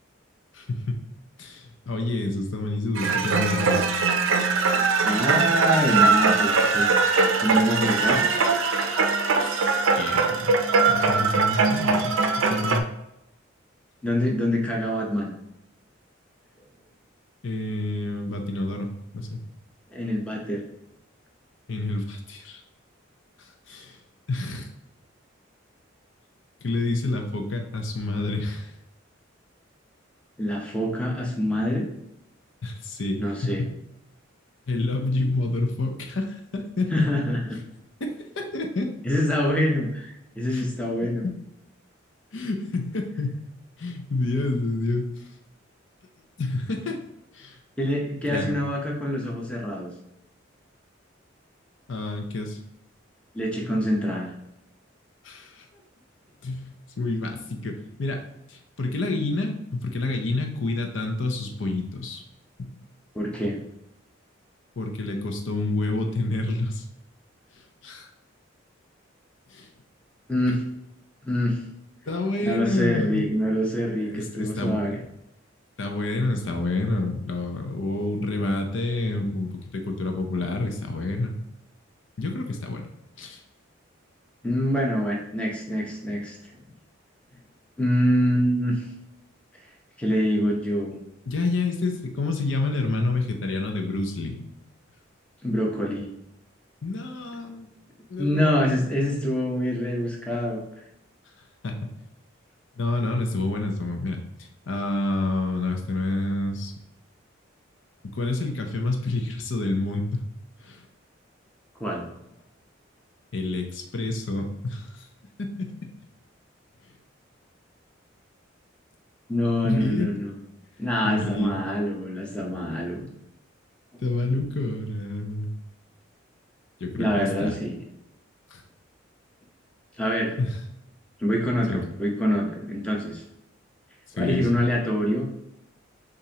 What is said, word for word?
Oye, eso está buenísimo, se escucha bonito. Ah, ya, pues, pues, ¿cómo vamos a jugar? Eh, ¿Qué más hacemos? No, no sé. ¿Dónde, dónde caga Batman? Eh, Batinodoro, no sé. En el váter. En el batir. ¿Qué le dice la foca a su madre? La foca a su madre. Sí. No sé. I love you, motherfucker. Ese está bueno. Ese sí está bueno. Dios, Dios. ¿Qué, le- qué hace una Ya. vaca con los ojos cerrados? Ah, ¿qué hace? Leche concentrada. Es muy básico. Mira, ¿por qué la gallina, por qué la gallina cuida tanto a sus pollitos? ¿Por qué? Porque le costó un huevo tenerlos. Mm, mm, Está no lo sé, bueno. Rick, no lo sé, Rick, Este estuvo está, suave. está bueno, está bueno. No, hubo un rebate, un poquito de cultura popular, está bueno. Yo creo que está bueno. Mm, bueno, bueno, next, next, next. Mm, ¿qué le digo yo? Ya, ya, este es, ¿cómo se llama el hermano vegetariano de Bruce Lee? Brócoli. No, No, no. ese, ese estuvo muy rebuscado. No, no, no estuvo bueno, estuvo, mira. Ah, no, este no es. ¿Cuál es el café más peligroso del mundo? ¿Cuál? El expreso. No, no, no, no. No, está Sí, malo, no está malo. te maluco. No, no. Yo creo La que verdad, esta. sí. A ver, voy con Sí, otro, voy con otro. Entonces, voy a sí, elegir uno sí. aleatorio.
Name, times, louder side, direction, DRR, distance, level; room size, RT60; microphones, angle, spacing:
voice 1, 0.5-1.0 1.4-3.8 9.4-10.5 10.9-12.8 17.4-18.9 19.1-19.4 21.7-22.6 23.4-24.0 24.3-24.7 26.6-28.7 32.6-33.7 34.7-36.9 38.0-38.9 40.5-40.7 42.3-43.4 43.8-45.2 46.4-47.0 47.3-47.6 48.2-48.5 51.9-52.6 55.2-55.7 56.4-58.2 58.5-62.2 62.6-62.7 64.8-66.9 67.8-68.1 69.5-69.7 72.1-73.3 74.0-75.0 75.8-81.4 82.2-82.9 83.2-83.4 91.3-94.4 96.8-97.7 98.1-98.8 101.6-101.9 102.8-106.7 108.1-110.2 110.6-110.8 113.3-115.1 115.4-115.9 119.6-120.1 121.0-121.6 124.0-125.5 126.8-127.5 128.5-128.6 130.4-130.6 131.7-131.8 134.2-134.7, left 2 dB, 70° left, 4 dB, 0.6 m, -28 dB
sound 1, 3.0-12.8, right 4 dB, 80° right, 0.5 m, -21 dB
voice 2, 5.0-6.9 7.4-8.2 14.0-15.3 19.9-20.6 30.4-31.9 33.2-33.7 36.9-37.6 39.0-41.3 47.8-49.9 53.3-54.3 63.1-63.6 70.3-70.6 71.2-71.6 72.4-75.0 84.4-86.4 87.8-88.9 90.0-91.0 95.4-96.1 98.2-100.6 111.8-112.1 119.3-120.3 120.8-123.0 123.9-124.0 127.0-127.8 130.0-130.3 131.2-133.2 134.1-135.3, equal, 5° left, -2 dB, 0.7 m, -25 dB
7.1 x 2.6 x 2.8 m, 0.83 s
head